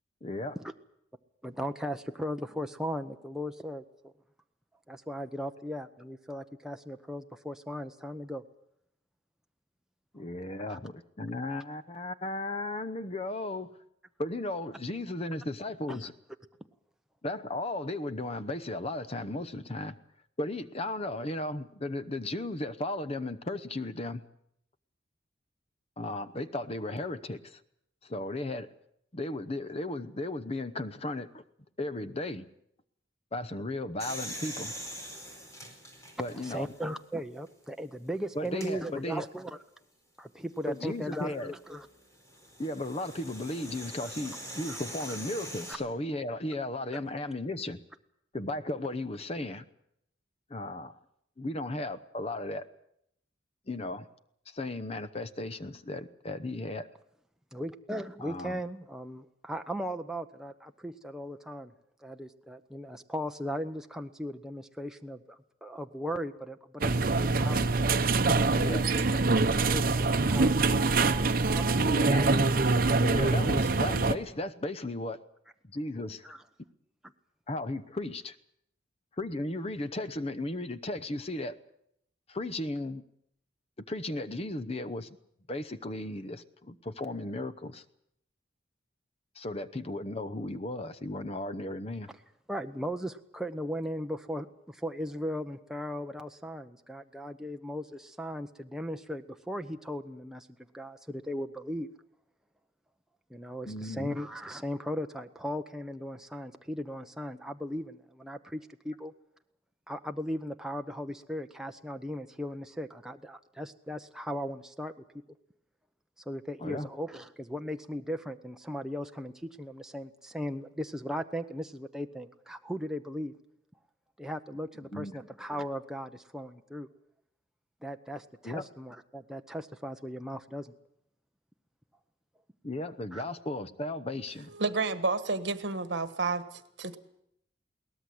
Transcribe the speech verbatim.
Yeah. But don't cast your pearls before swine, like the Lord said. So that's why I get off the app. When you feel like you're casting your pearls before swine, it's time to go. Yeah, time to go. But you know, Jesus and his disciples, that's all they were doing, basically, a lot of time, most of the time. But he, I don't know, you know, the, the, the Jews that followed them and persecuted them, uh, they thought they were heretics. So they had, they was, they, they was, they was being confronted every day by some real violent people. But you Same know, thing, yep. the, the biggest enemies of the gospel are people that think that God. Yeah, but a lot of people believe Jesus because he, he was performing miracles. So he had he had a lot of ammunition to back up what he was saying. Uh, we don't have a lot of that, you know, same manifestations that, that he had. We can, we um, can. Um, I, I'm all about that. I, I preach that all the time. That is that, you know, as Paul says, I didn't just come to you with a demonstration of of, of word, but a, but a, that's, that's basically what Jesus, how he preached. Preaching. When you read the text, when you read the text, you see that preaching, the preaching that Jesus did was basically just performing miracles, so that people would know who he was. He wasn't an ordinary man. Right. Moses couldn't have went in before before Israel and Pharaoh without signs. God God gave Moses signs to demonstrate before he told them the message of God, so that they would believe. You know, it's mm-hmm. the same it's the same prototype. Paul came in doing signs, Peter doing signs. I believe in that. When I preach to people, I, I believe in the power of the Holy Spirit, casting out demons, healing the sick. Like I, that's that's how I want to start with people, so that their ears yeah. are open. Because what makes me different than somebody else coming teaching them the same, saying this is what I think and this is what they think? Like, who do they believe? They have to look to the person that the power of God is flowing through. That that's the yeah. testimony. That that testifies where your mouth doesn't. Yeah, the gospel of salvation. LeGrand Boss said give him about five to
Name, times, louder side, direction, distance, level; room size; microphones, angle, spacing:
voice 1, 0.2-0.6 10.1-13.7 14.2-16.1 17.2-20.0 20.4-24.2 26.0-27.6 28.0-28.7 29.1-31.4 31.8-32.4 33.3-34.7 36.2-36.7 38.4-39.3 40.7-41.5 42.6-47.8 48.3-49.6 50.5-50.9 51.4-52.7 53.7-54.1 54.5-56.9 58.2-58.6 68.6-68.9 71.8-72.5 73.0-75.2 75.6-76.2 77.5-78.4 79.2-81.5 82.3-83.0 83.9-85.2 85.5-87.8 89.4-92.1 103.7-104.2 116.6-116.9 124.9-125.2 128.4-128.6 132.6-134.5, left 2 dB, 35° left, 0.8 m, -35 dB
voice 2, 1.4-4.1 4.9-8.4 10.7-10.8 15.9-16.0 36.4-39.6 40.2-41.9 44.0-44.1 44.7-44.8 45.7-45.8 57.5-61.7 62.0-67.7 68.2-70.9 71.4-72.4 76.2-76.4 92.5-100.5 100.7-101.9 103.3-109.1 109.9-114.9 116.3-123.3 124.2-126.9 127.8-130.7 133.1-133.2, equal, 5° right, 0.8 m, -37 dB
sound 1, 34.0-36.9 37.5-37.6 38.4-38.7 40.9-45.7, equal, 15° left, 4.1 m, -43 dB
Library sounds, 66.8-74.2, right 3 dB, 50° right, 0.9 m, -25 dB
voice 3, 134.5-136.4 136.8-137.0, right 3 dB, 65° right, 1.4 m, -30 dB
22.0 x 18.0 x 7.9 m
head